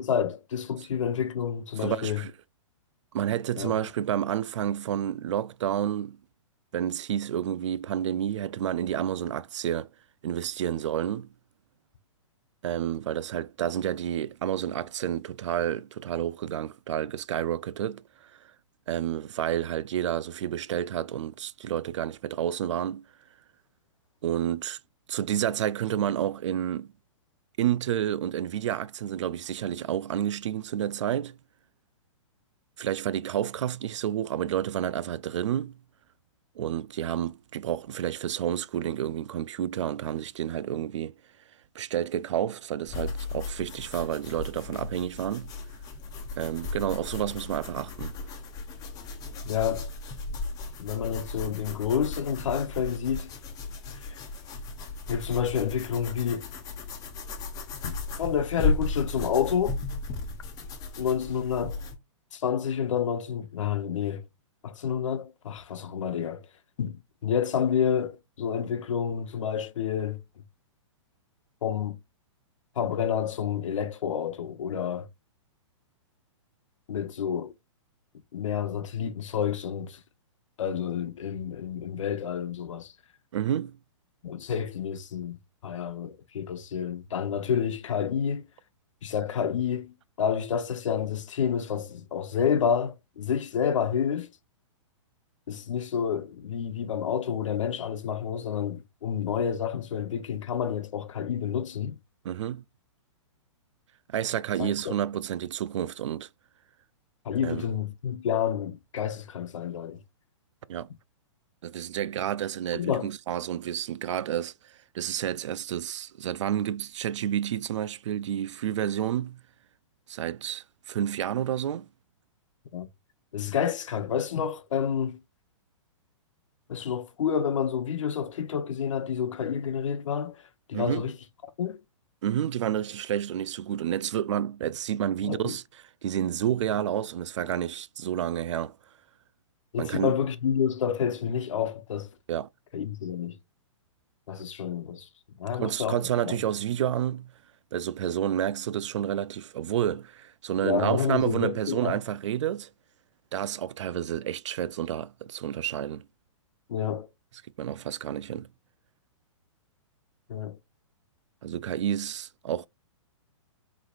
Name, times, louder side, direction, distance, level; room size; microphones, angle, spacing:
voice 1, 0.0-2.2 3.5-3.7 49.5-49.9 50.8-53.3 53.9-54.2 55.1-56.5 57.8-59.8 61.0-61.8 62.3-64.3 64.6-66.5 66.8-70.2 71.6-72.0 72.8-75.1 76.9-77.5 78.3-80.0 80.6-82.9 84.2-85.4 85.6-88.4 89.0-94.3 95.5-102.0 104.6-104.9 107.2-110.0 112.7-113.1 122.7-122.9 123.3-125.2 126.7-131.2 131.6-131.8 135.2-135.6 139.7-142.1 142.7-143.4 144.3-145.1 145.4-146.0 146.2-146.4 150.6-152.0 156.7-157.1 160.3-160.6, left 8 dB, 75° left, 0.9 m, -29 dB
voice 2, 1.8-2.3 3.1-6.2 6.7-9.9 10.2-11.3 12.6-18.4 18.9-23.1 24.2-24.8 25.1-26.9 27.6-31.4 32.8-35.8 36.6-41.1 41.7-45.5 46.4-48.1 83.3-83.8 102.2-102.6 104.1-106.3 107.4-107.6 110.7-110.9 111.6-119.4 120.1-121.9 130.7-131.1 132.2-135.6 136.0-138.8 139.8-140.1 142.3-142.5 145.6-147.3 147.7-152.7 153.3-156.1 157.6-158.5 161.4-162.7, right 10 dB, 70° right, 0.5 m, -30 dB
sound 1, 42.9-62.0, left 3 dB, 20° left, 1.1 m, -35 dB
4.7 x 3.9 x 2.5 m
hypercardioid pair, 150°, 16 cm